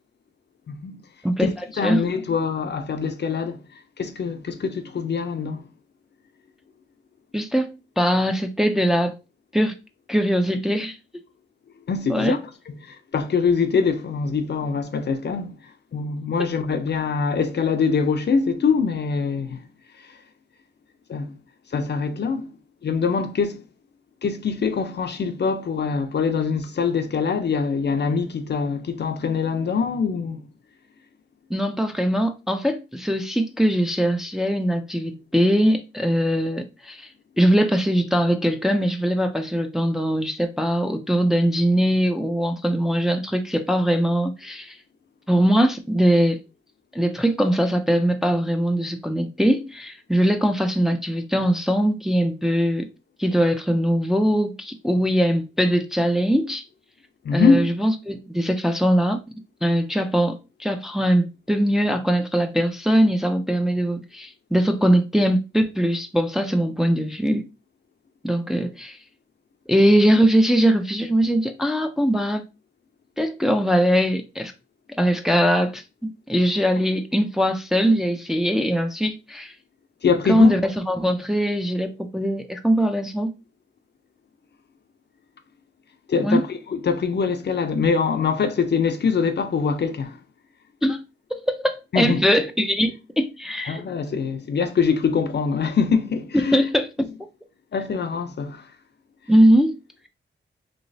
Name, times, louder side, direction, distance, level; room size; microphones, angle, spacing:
voice 1, 0.7-1.0 1.4-5.7 11.9-12.4 12.7-15.5 15.9-19.6 20.0-20.2 21.1-21.3 21.7-22.5 22.8-23.6 24.2-30.4 57.2-57.7 76.8-76.9 80.0-80.5 86.1-90.2 91.9-92.2 93.7-96.6 97.7-98.7, left 5 dB, 55° left, 0.5 m, -23 dB
voice 2, 7.3-9.1 9.5-9.7 10.1-11.2 12.1-12.4 31.5-37.1 37.4-44.8 45.3-46.4 46.9-52.9 53.2-56.6 57.3-59.2 59.6-67.5 68.2-69.0 69.7-72.4 73.2-74.5 75.0-79.5 80.3-83.3 86.2-86.4 90.8-91.0 91.3-93.8 96.4-96.9 99.3-99.7, equal, ahead, 0.4 m, -21 dB
3.0 x 3.0 x 2.6 m
cardioid pair, 75°, 20 cm